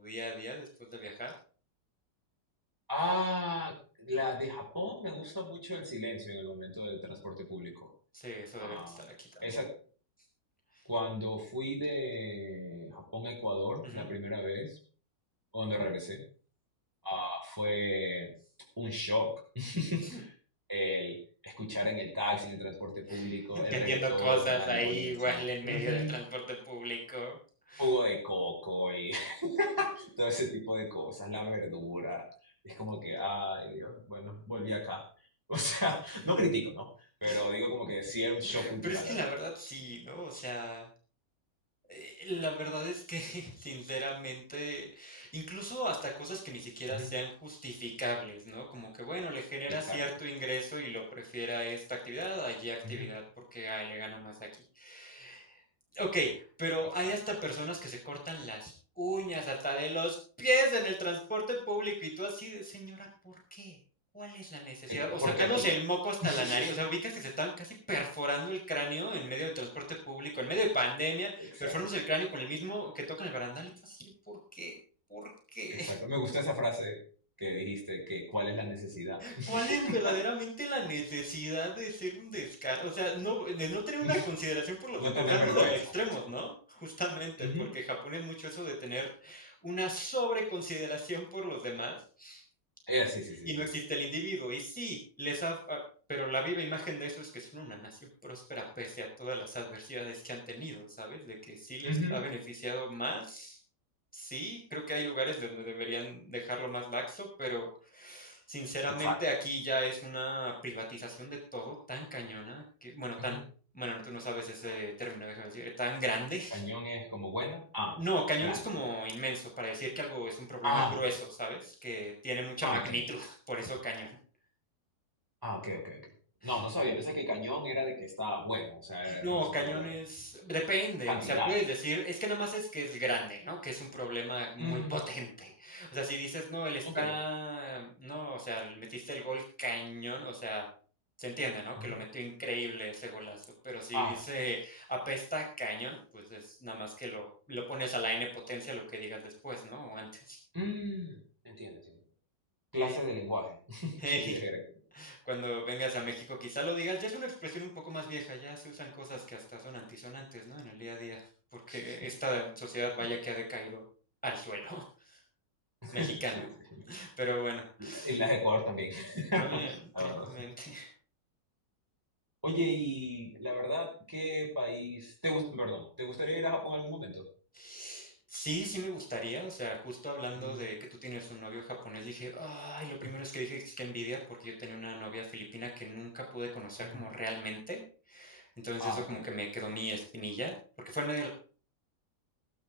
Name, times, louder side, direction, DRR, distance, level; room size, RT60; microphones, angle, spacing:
voice 1, 0.0-1.3 8.1-9.6 13.8-14.1 20.0-20.2 23.1-27.4 27.7-27.9 35.6-35.8 37.3-37.4 38.4-40.9 41.9-53.2 53.5-54.4 54.8-55.6 55.9-63.8 64.1-74.7 75.1-75.9 79.2-92.4 93.5-95.8 96.1-103.6 104.1-113.4 113.7-116.6 118.0-124.2 126.4-126.6 129.0-140.7 141.2-150.4 152.8-153.0 154.0-154.4 154.9-161.2 161.5-163.8 164.2-165.2 165.9-166.5 166.9-168.2 169.4-169.7 170.0-170.9 177.5-180.7 181.0-187.8 188.1-190.6 190.9-191.3, equal, 5° left, 1 dB, 5.4 m, -36 dB
voice 2, 2.9-7.7 8.6-9.0 9.4-9.7 10.9-14.8 15.5-16.2 17.0-18.3 18.8-20.3 20.7-21.2 21.4-25.4 25.6-26.1 27.8-32.3 32.6-35.0 35.5-36.9 37.2-39.4 46.9-47.1 49.7-50.0 52.8-53.1 64.9-65.7 66.2-66.7 71.4-71.8 75.7-77.0 77.4-79.8 80.0-80.2 84.0-84.3 85.0-85.8 87.4-87.7 92.9-93.7 101.8-102.2 109.0-109.2 113.2-113.4 116.5-118.0 118.4-118.6 120.6-121.0 122.6-123.0 125.4-126.0 126.4-129.8 131.1-131.5 134.6-135.0 136.9-137.1 141.8-141.9 143.9-144.3 150.5-151.2 151.4-152.0 152.7-154.6 161.7-162.0 165.8-166.5 166.9-167.1 167.8-169.6 169.9-170.3 172.4-177.2 180.4-180.6 186.8-187.0 188.8-189.2, left 1 dB, 10° right, 0 dB, 5.6 m, -34 dB
20.0 x 12.0 x 3.8 m, 0.39 s
omnidirectional pair, 1.9 m